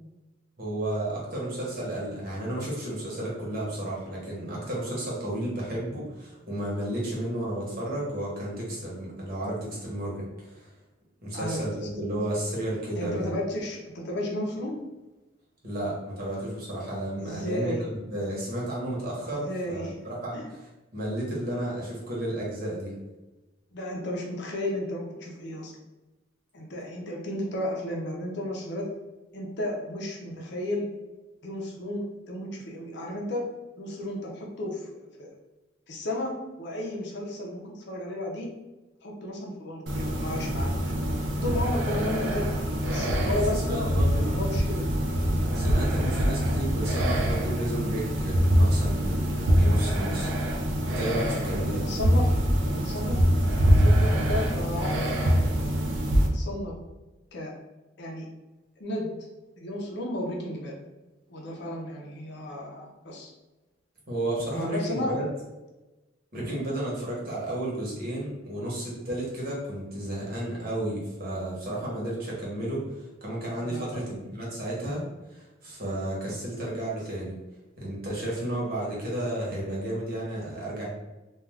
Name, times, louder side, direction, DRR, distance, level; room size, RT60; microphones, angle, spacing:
voice 1, 0.6-10.7 11.2-13.3 15.6-20.6 20.9-22.9 41.8-42.1 43.2-44.2 45.5-50.3 50.6-51.9 64.1-65.2 66.3-75.0 75.3-77.3 77.8-80.8, right 1 dB, 50° right, -5 dB, 1.0 m, -32 dB
voice 2, 11.3-11.9 13.0-14.8 17.2-17.9 19.3-20.0 20.3-20.5 23.7-25.7 26.5-28.9 29.3-30.9 31.4-33.5 33.8-35.3 35.9-38.5 39.0-41.0 41.3-42.5 42.9-44.8 45.4-45.6 51.1-52.3 52.6-53.2 53.6-55.3 55.6-55.8 56.1-56.7 57.3-57.5 58.0-58.3 58.8-59.1 59.6-60.7 61.3-63.3 64.5-65.2 73.6-74.0, left 1 dB, 60° left, -1 dB, 0.6 m, -33 dB
sound 1, 39.9-56.3, equal, 70° right, 0.5 m, -24 dB
2.3 x 2.3 x 3.3 m, 1.1 s
head